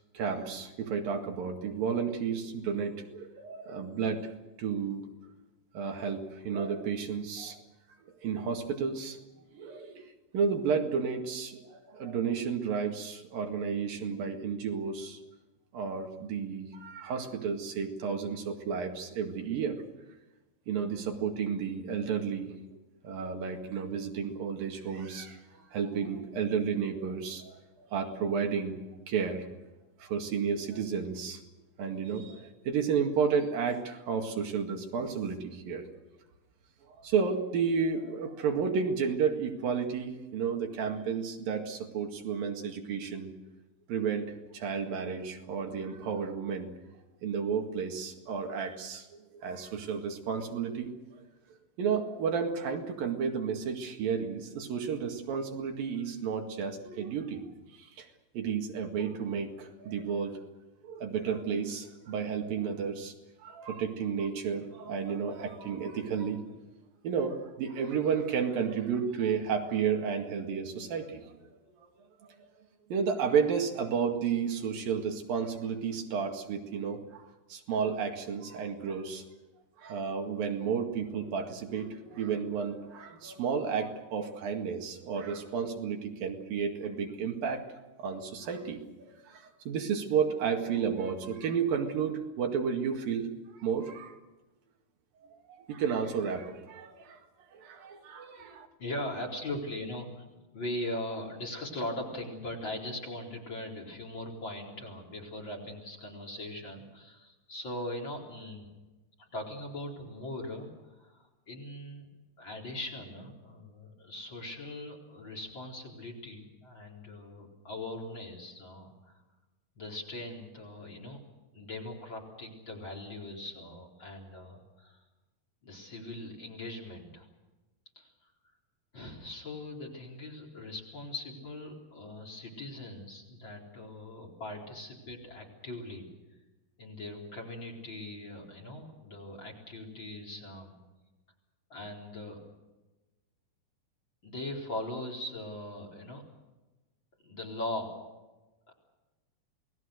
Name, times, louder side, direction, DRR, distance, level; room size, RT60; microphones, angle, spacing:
voice 1, 0.1-4.3 4.6-5.1 5.7-7.6 8.2-9.2 9.5-10.0 10.3-15.2 15.7-19.8 20.7-22.7 23.0-25.4 25.7-28.8 29.1-29.5 30.0-31.4 31.8-35.9 36.9-43.3 43.9-46.7 47.2-49.1 49.3-50.9 51.8-57.4 57.8-58.1 58.3-60.4 60.8-63.1 63.4-66.4 67.0-71.4 72.9-77.2 77.5-79.2 79.8-87.6 88.0-88.8 89.2-93.3 93.6-94.2 95.5-97.2 97.5-98.7, right 6 dB, 70° right, 3 dB, 3.7 m, -32 dB
voice 2, 98.8-108.7 109.3-112.1 112.4-119.2 119.8-121.2 121.5-125.0 125.6-127.3 128.0-128.1 128.9-136.1 136.8-140.7 141.7-142.4 144.2-146.2 147.2-147.9 148.7-148.8, left 1 dB, 30° left, -1 dB, 4.6 m, -40 dB
28.5 x 20.0 x 6.5 m, 1.1 s
omnidirectional pair, 4.2 m